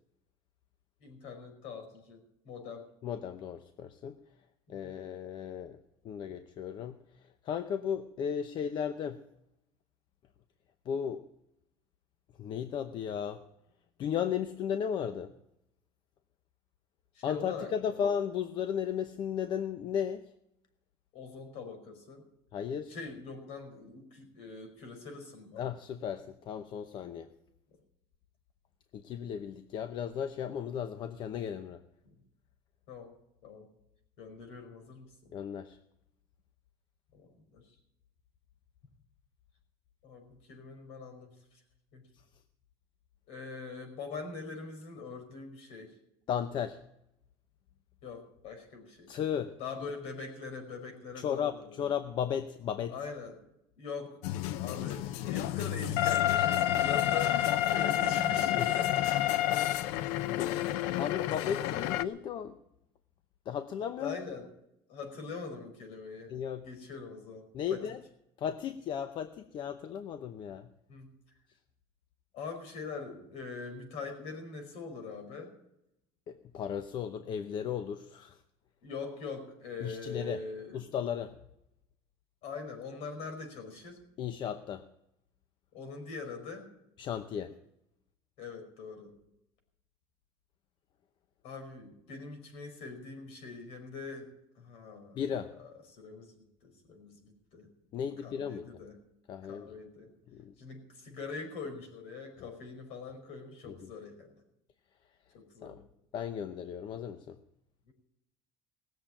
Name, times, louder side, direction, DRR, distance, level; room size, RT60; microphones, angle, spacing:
voice 1, 1.0-2.2 2.4-2.9 4.7-4.9 17.1-18.0 21.1-22.2 22.9-25.6 32.0-32.1 32.9-33.1 33.4-33.7 34.2-35.3 37.1-37.8 40.0-41.6 41.9-42.0 43.3-45.9 48.0-49.1 49.6-51.8 52.9-53.4 53.8-54.2 54.6-59.3 64.0-64.5 64.9-66.4 66.6-67.8 70.9-71.1 72.3-75.5 78.8-80.8 82.4-84.0 85.7-86.7 88.4-89.1 91.4-94.3 94.6-99.0 99.4-100.1 100.6-104.3 105.3-105.8 107.9-108.0, left 4 dB, 65° left, 5 dB, 5.1 m, -43 dB
voice 2, 3.0-4.2 4.7-5.8 6.0-7.0 7.4-9.2 10.9-11.2 12.4-13.4 14.0-15.3 17.2-20.3 22.5-22.9 25.6-27.3 28.9-31.8 35.3-35.8 46.3-46.8 49.1-49.5 51.2-52.9 57.0-57.1 58.6-58.7 60.2-60.5 60.8-62.6 63.5-64.2 66.3-66.6 67.5-68.0 68.4-70.7 76.3-78.4 79.8-80.4 80.7-81.4 84.2-84.8 87.0-87.5 95.1-95.5 97.9-98.6 99.3-99.7 100.3-100.5 102.4-102.5 103.7-103.9 105.6-105.8 106.1-107.4, left 8 dB, 40° left, 10 dB, 0.8 m, -35 dB
sound 1, 54.2-62.0, left 13 dB, 80° left, 0.7 m, -29 dB
18.5 x 7.6 x 8.7 m, 0.83 s
cardioid pair, 155°, 12 cm